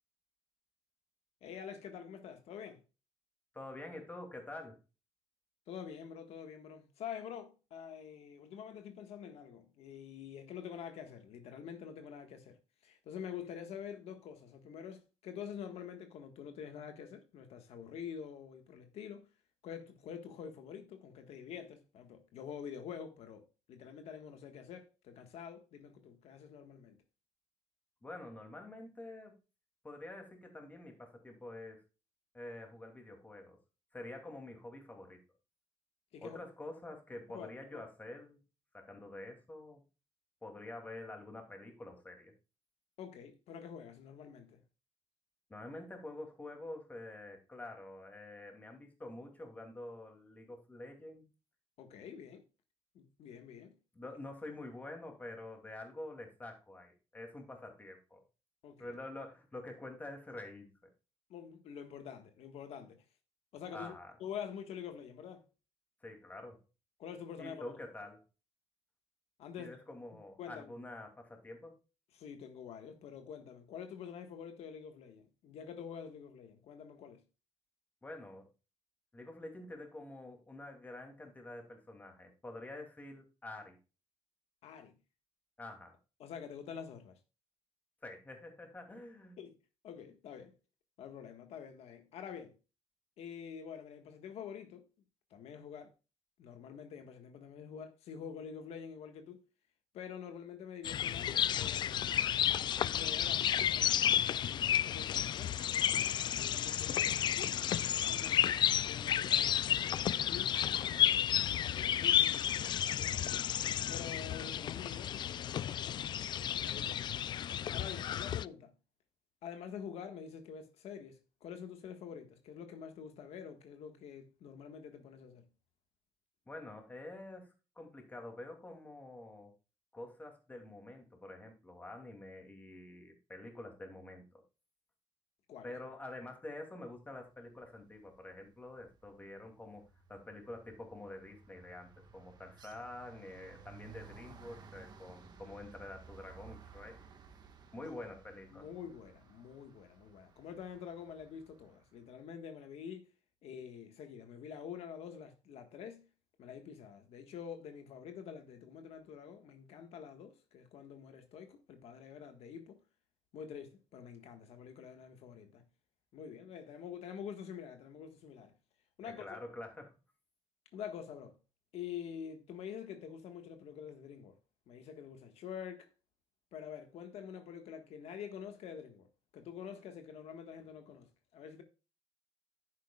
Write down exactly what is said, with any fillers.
Hey Alex, ¿qué tal? ¿Cómo estás? ¿Todo bien? ¿Todo bien? ¿Y tú? ¿Qué tal? Todo bien, bro, todo bien, bro. ¿Sabes, bro? Ay, últimamente estoy pensando en algo y es que no tengo nada que hacer, literalmente no tengo nada que hacer. Entonces me gustaría saber dos cosas. El primero es, ¿qué tú haces normalmente cuando tú no tienes nada que hacer? No estás aburrido y por el estilo. ¿Cuál es tu, cuál es tu hobby favorito? ¿Con qué te diviertes? Por ejemplo, yo juego videojuegos, pero literalmente ahora mismo no sé qué hacer. Estoy cansado. Dime tú, ¿qué haces normalmente? Bueno, normalmente podría decir que también mi pasatiempo es eh, jugar videojuegos. Sería como mi hobby favorito. ¿Y qué Otras juegas? cosas que podría yo hacer, sacando de eso, podría ver alguna película o serie. Ok, ¿pero qué juegas normalmente? Normalmente juegos, juegos, eh, claro, eh, me han visto mucho jugando League of Legends. Ok, bien. Bien, bien. No, no soy muy bueno, pero de algo le saco ahí. Es un pasatiempo. Ok. Lo, lo- lo que cuenta es reírse. Lo lo importante, lo importante. O sea que tú, tú Ah, juegas mucho League of Legends, ¿verdad? sí, claro. ¿Cuál es tu personaje ¿Y tú qué favorito? tal? Antes, ¿Tienes como cuéntame. alguna pasatiempo? Sí, tengo varios, pero cuéntame. ¿Cuál es tu personaje favorito de League of Legends? Ya que tú juegas League of Legends, cuéntame cuál es. Bueno, League of Legends tiene como una gran cantidad de personajes. Podría decir Ari. Ari. Ajá. O sea que te gustan las zorras. Sí. Ok, está bien. No hay problema, está bien, está bien. Ahora bien, y bueno, mira, mi pasatiempo favorito también es jugar. Normalmente mi pasatiempo también es jugar. Sí juego con League of Legends igual que tú, pero normalmente me divierto más eh, de verdad, con mi pareja. Jugamos mucho Call of Duty. Actualmente, últimamente he estado jugando mucho Call of Duty, eh, Call of Duty principalmente. Pero con amigos y con pareja también. Me gusta mucho. Ahora bien, una pregunta. Además de jugar, me dices que ves series. ¿Cuáles son tus series favoritas? ¿Qué es lo que más te gusta ver o qué es lo que normalmente te pones a hacer? Bueno, es complicado. Veo como cosas del momento, por ejemplo, anime y películas del momento. ¿Cuáles? Pero además de eso, me gustan las películas antiguas. Por ejemplo, estuvieron como las películas tipo como de Disney de antes, como Tarzán, eh, también de DreamWorks, eh, con, como Entrenar a tu Dragón y Shrek. Muy Muy buenas buena, películas. muy buena, muy buena, muy buena. Como yo también Dragón me la he visto todas. Literalmente me la vi eh, seguida. Me vi la una, la dos, la, la tres, me la vi pisadas. De hecho, de mis favoritas de, la, de Cómo entrenar a tu dragón, me encanta la dos, que es cuando muere Stoico, el padre de verdad de Hippo. Muy triste, pero me encanta. Esa película es una de mis favoritas. Muy bien, eh, tenemos, tenemos gustos similares, tenemos gustos similares. Una Eh, cosa, claro, claro. una cosa, bro. Y tú me dices que te gustan mucho las películas de DreamWorks. Me dices que te gusta Shrek. Pero a ver, cuéntame una película que nadie conozca de DreamWorks. Que tú conozcas y que normalmente la gente no conozca. A ver si te...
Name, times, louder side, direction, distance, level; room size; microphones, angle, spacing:
voice 1, 1.4-2.8 5.7-12.6 12.8-19.3 19.6-27.0 36.1-36.4 37.3-37.9 43.0-44.6 51.8-52.4 52.9-53.7 58.6-59.0 61.3-63.0 63.5-63.9 64.2-65.4 67.0-67.8 69.4-69.8 70.4-70.7 72.1-77.2 84.6-84.9 86.2-87.2 89.4-89.5 89.8-90.5 91.0-92.6 93.2-94.9 95.3-95.9 96.4-99.4 99.9-102.1 102.5-105.5 106.3-111.2 111.7-113.2 113.9-116.0 116.5-117.1 117.7-118.7 119.4-125.4 135.5-135.7 147.8-148.1 148.5-153.1 153.4-156.0 156.4-162.8 163.3-165.6 166.1-168.5 169.0-169.2 170.7-171.4 171.7-174.4 174.7-175.9 176.5-179.1 179.3-181.6, left 8 dB, 75° left, 1.5 m, -47 dB
voice 2, 3.5-4.8 28.0-29.4 29.8-31.8 32.3-33.6 33.9-35.2 36.2-38.4 38.7-39.8 40.4-42.3 45.5-51.3 53.9-58.2 58.8-60.9 63.7-64.1 66.0-66.6 67.4-68.2 69.6-71.8 78.0-78.5 79.1-83.8 85.6-85.9 88.0-89.4 126.5-129.5 129.9-134.4 135.6-147.0 147.7-148.7 169.1-170.0, left 2 dB, 15° left, 2.7 m, -47 dB
sound 1, 100.8-118.5, left 10 dB, 45° left, 0.3 m, -32 dB
sound 2, 137.9-138.3 138.6-151.7, right 5 dB, 40° right, 1.5 m, -57 dB
10.5 x 9.4 x 2.4 m
cardioid pair, 150°, 11 cm